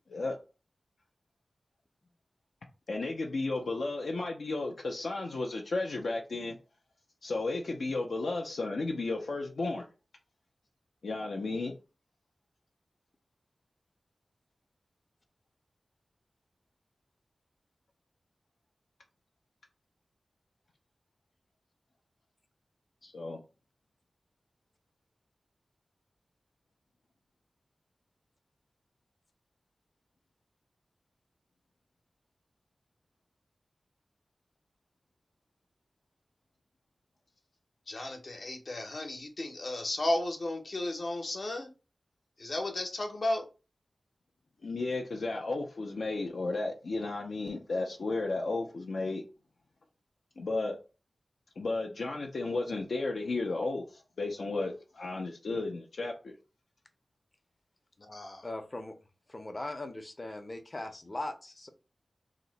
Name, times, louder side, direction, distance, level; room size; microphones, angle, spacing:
voice 1, 2.9-6.6 7.2-9.9 11.0-11.8 23.0-23.4 44.6-49.2 50.4-50.8 51.6-56.3, left 3 dB, 85° left, 0.5 m, -33 dB
voice 2, 37.9-41.7 42.4-43.5 58.0-58.5, left 1 dB, 65° left, 0.8 m, -34 dB
voice 3, 58.4-59.0 59.3-61.7, left 2 dB, 40° left, 0.6 m, -39 dB
2.8 x 2.1 x 3.9 m
cardioid pair, 50°, 0 cm